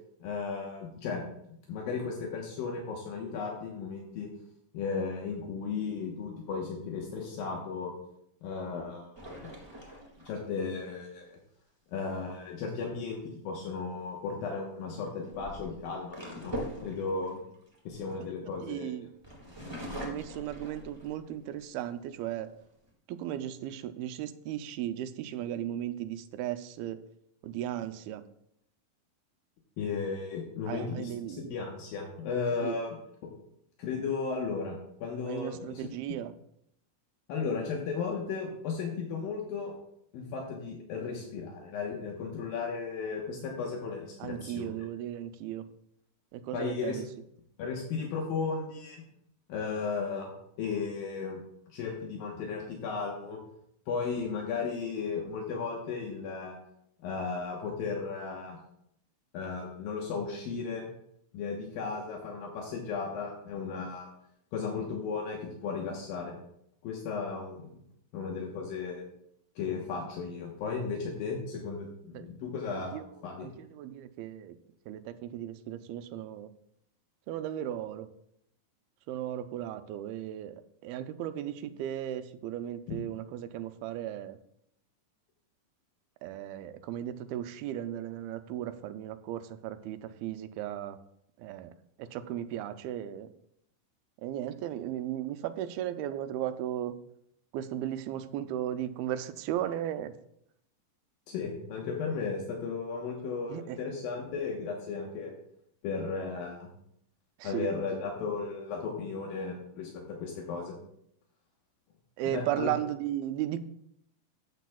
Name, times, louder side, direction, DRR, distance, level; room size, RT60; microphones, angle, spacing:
voice 1, 0.2-1.2 1.7-4.3 4.7-7.9 8.4-9.3 10.3-11.4 11.9-16.6 16.8-17.4 17.9-18.9 29.8-33.0 33.2-33.3 33.8-35.9 37.3-39.7 40.1-44.7 46.5-47.0 47.6-49.0 49.5-50.3 50.6-51.4 51.7-53.4 53.9-56.6 57.0-58.6 59.3-60.9 61.3-64.1 64.5-66.3 66.8-67.7 68.1-69.0 69.6-73.0 73.2-73.5 82.9-83.0 101.3-105.3 105.8-106.7 107.4-110.8 112.3-112.7, left 5 dB, 75° left, 0 dB, 2.8 m, -35 dB
sound 1, 9.2-10.8 13.7-14.0 15.0-18.7 19.2-21.4 21.9-22.0 22.4-22.9, equal, 15° right, 0.8 m, -42 dB
voice 2, 18.6-19.1 19.6-22.5 23.1-27.0 27.4-28.2 30.7-31.5 32.6-32.8 35.3-36.3 44.2-45.7 46.3-47.0 72.1-72.3 72.9-73.0 73.4-74.6 74.9-76.5 77.3-78.1 79.1-84.4 86.2-91.0 91.4-91.7 92.0-93.3 94.2-97.0 97.5-100.1 103.5-103.8 107.4-107.7 112.2-113.6, right 11 dB, 85° right, 10 dB, 2.4 m, -36 dB
13.5 x 8.1 x 2.3 m, 0.74 s
omnidirectional pair, 4.3 m